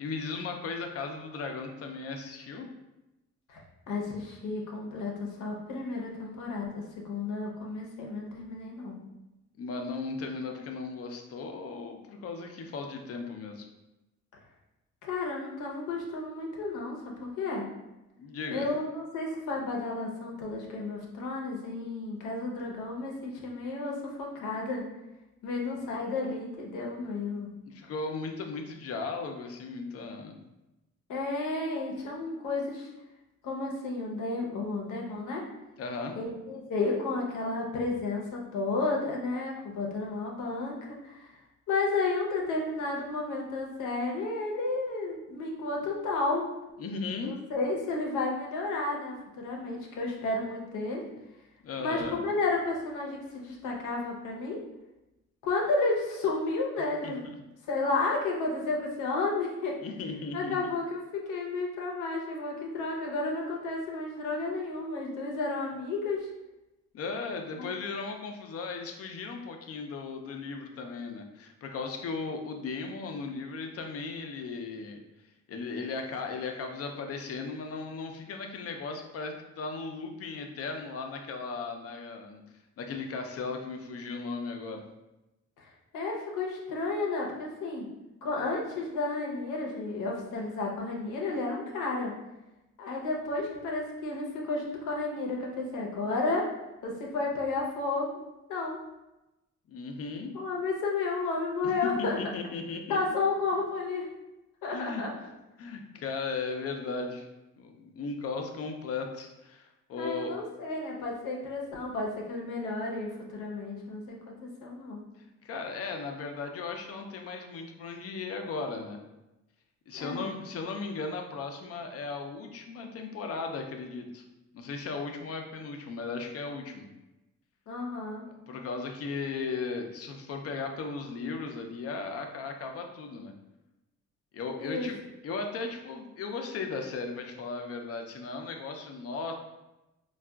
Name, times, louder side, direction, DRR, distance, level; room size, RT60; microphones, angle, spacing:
voice 1, 0.0-2.7 9.6-13.7 18.2-18.7 27.7-30.4 35.8-36.2 46.8-47.3 51.6-52.2 57.0-57.1 59.8-60.6 66.9-75.0 75.5-82.4 82.8-84.8 99.7-100.3 101.6-103.0 104.7-105.1 105.6-107.3 107.6-110.4 115.4-119.0 119.9-124.2 124.5-126.9 128.5-133.3 134.3-135.0 135.2-139.3, left 4 dB, 50° left, 4 dB, 0.5 m, -36 dB
voice 2, 3.9-9.0 15.0-17.7 18.5-24.9 25.4-27.5 31.1-32.9 33.4-35.4 36.1-41.3 41.7-46.5 47.2-51.0 51.8-54.6 55.4-57.3 57.7-59.8 60.3-66.3 67.6-67.7 85.6-87.9 88.2-92.1 92.8-96.5 96.8-98.1 98.5-98.8 100.3-102.2 102.9-104.0 104.6-105.1 110.0-115.0 119.9-120.3 127.7-128.2 134.6-134.9, left 3 dB, 80° left, -1 dB, 0.7 m, -32 dB
3.6 x 2.3 x 2.3 m, 0.98 s
cardioid pair, 90°, 30 cm